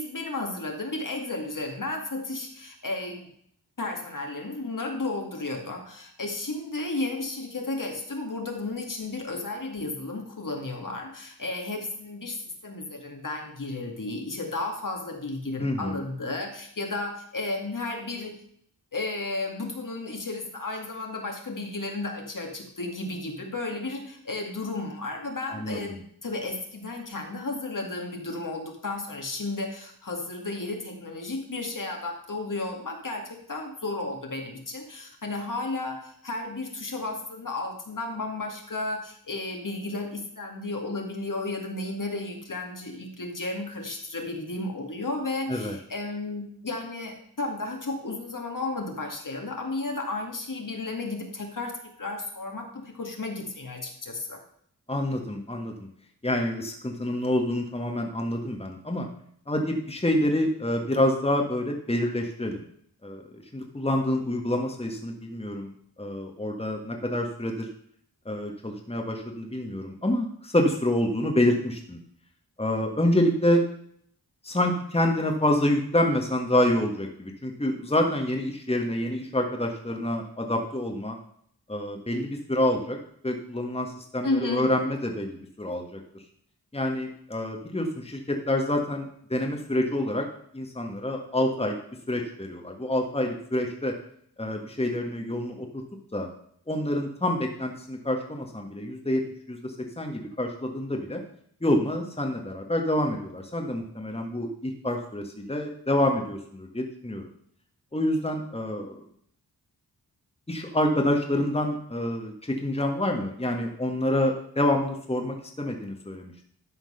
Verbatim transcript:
Benim hazırladığım bir Excel üzerinden satış e, personellerimiz bunları dolduruyordu. E şimdi yeni bir şirkete geçtim. Burada bunun için bir özel bir yazılım kullanıyorlar. E, hepsinin bir sistem üzerinden girildiği, işte daha fazla bilginin Hı hı. alındığı ya da e, her bir e, butonun içerisinde aynı zamanda başka bilgilerin de açığa çıktığı gibi gibi böyle bir e, durum var. Ve ben e, Anladım. tabii eskiden kendi hazırladığım bir durum olduktan sonra şimdi hazırda yeni teknolojik bir şeye adapte oluyor olmak gerçekten zor oldu benim için. Hani hala her bir tuşa bastığında altından bambaşka e, bilgiler istendiği olabiliyor ya da neyi nereye yüklenci, yükleyeceğimi karıştırabildiğim oluyor ve Evet. e, yani tam daha çok uzun zaman olmadı başlayalı ama yine de aynı şeyi birilerine gidip tekrar tekrar sormak da pek hoşuma gitmiyor açıkçası. Anladım, anladım. Yani sıkıntının ne olduğunu tamamen anladım ben ama hadi bir şeyleri, eee, biraz daha böyle belirleştirelim. Eee, şimdi kullandığın uygulama sayısını bilmiyorum. Eee, orada ne kadar süredir, eee, çalışmaya başladığını bilmiyorum ama kısa bir süre olduğunu belirtmiştin. Eee, öncelikle sanki kendine fazla yüklenmesen daha iyi olacak gibi. Çünkü zaten yeni iş yerine, yeni iş arkadaşlarına adapte olma, eee, belli bir süre alacak ve kullanılan Hı sistemleri hı. öğrenme de belli bir süre alacaktır. Yani, eee, biliyorsun şirketler zaten deneme süreci olarak insanlara altı aylık bir süreç veriyorlar. Bu altı aylık süreçte, eee, bir şeylerini yoluna oturtup da onların tam beklentisini karşılamasan bile yüzde yetmiş, yüzde seksen gibi karşıladığında bile yoluna seninle beraber devam ediyorlar. Sen de muhtemelen bu ihbar süresiyle devam ediyorsundur diye düşünüyorum. O yüzden, eee, iş arkadaşlarından, eee, çekincen var mı? Yani onlara devamlı sormak istemediğini söylemiştin.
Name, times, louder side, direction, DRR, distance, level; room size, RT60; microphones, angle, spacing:
voice 1, 0.0-3.3 3.8-12.4 12.6-18.4 18.9-25.9 26.2-54.4 84.2-84.7, left 2 dB, 50° left, 2 dB, 2.1 m, -33 dB
voice 2, 15.6-16.0 25.5-25.8 45.5-45.8 54.9-55.9 56.2-59.1 59.5-62.6 63.0-65.7 66.0-67.7 68.2-72.0 72.6-73.6 74.4-81.2 81.7-83.0 83.2-86.0 86.7-90.2 90.5-91.8 92.1-93.9 94.4-95.7 96.1-96.3 96.7-99.2 99.5-101.2 101.6-107.2 107.9-109.0 110.5-116.4, left 1 dB, 15° left, 2 dB, 1.7 m, -27 dB
12.0 x 4.5 x 5.6 m, 0.65 s
cardioid pair, 40°, 40 cm